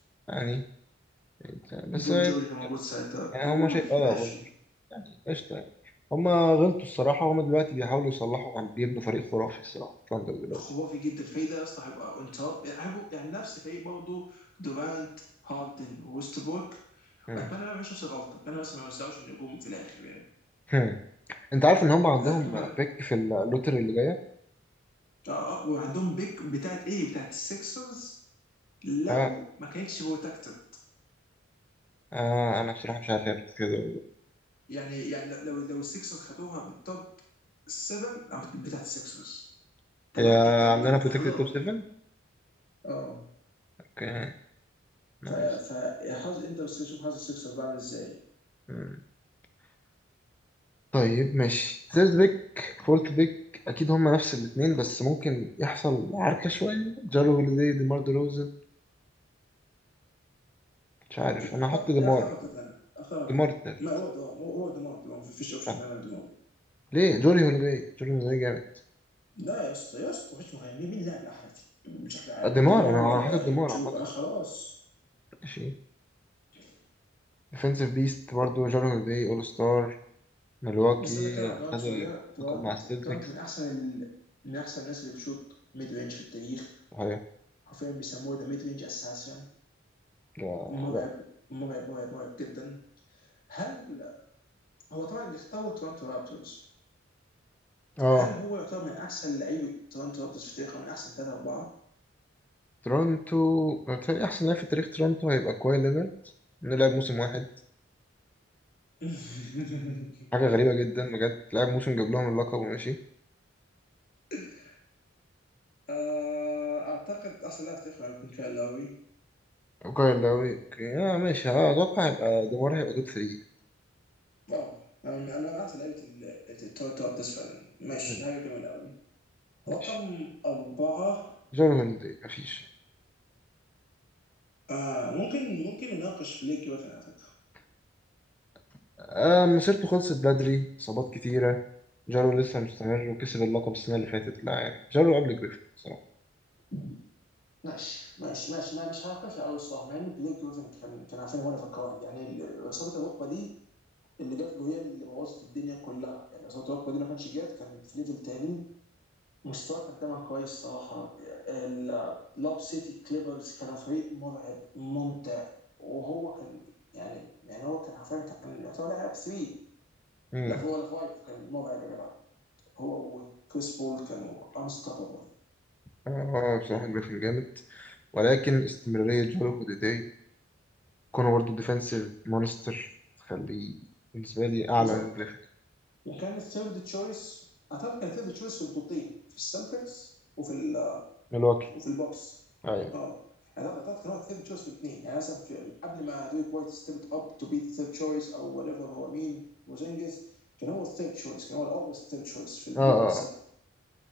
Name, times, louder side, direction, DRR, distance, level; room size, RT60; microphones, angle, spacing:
voice 1, 0.3-0.6 1.5-2.3 3.3-4.3 4.9-5.6 6.1-10.6 17.3-17.5 20.7-21.0 21.5-24.2 29.1-29.3 32.1-34.0 40.2-41.8 44.0-44.3 45.2-45.4 48.7-49.0 50.9-53.3 53.7-58.5 61.1-62.2 63.3-63.8 65.7-65.8 66.9-68.6 72.4-73.8 75.4-75.8 77.5-80.0 80.6-82.1 82.5-83.2 87.0-87.2 90.4-91.0 98.0-98.3 102.8-106.1 106.6-107.4 110.3-113.0 119.8-123.4 128.1-128.2 131.5-132.6 139.0-141.6 142.1-145.6 145.8-146.0 170.3-170.6 176.1-177.5 177.7-180.1 181.1-182.9 183.3-183.8 184.1-185.1 191.3-191.7 192.6-192.9 202.8-203.2, left 1 dB, 10° left, 6 dB, 0.5 m, -26 dB
voice 2, 1.9-4.4 10.5-15.1 15.4-20.2 22.2-22.8 25.2-28.1 28.8-30.6 34.7-37.1 37.7-39.4 40.1-41.6 42.8-43.3 45.3-48.2 61.3-63.5 63.8-66.3 69.4-71.5 71.8-74.7 76.5-76.7 81.0-84.1 84.4-85.4 85.7-86.7 87.7-89.5 90.7-91.2 91.5-92.8 93.5-94.2 94.9-96.6 98.1-101.7 109.0-110.3 114.3-114.7 115.9-119.0 124.5-129.0 129.6-131.4 134.7-137.3 146.7-147.0 147.6-153.5 154.2-158.7 159.4-165.5 165.8-169.6 170.5-172.1 172.8-175.3 184.8-185.1 186.0-187.4 187.7-190.1 190.4-191.0 191.7-192.3 192.9-193.1 193.6-200.2 200.6-203.3, left 1 dB, 50° left, -2 dB, 1.9 m, -36 dB
9.1 x 7.1 x 2.4 m, 0.68 s
head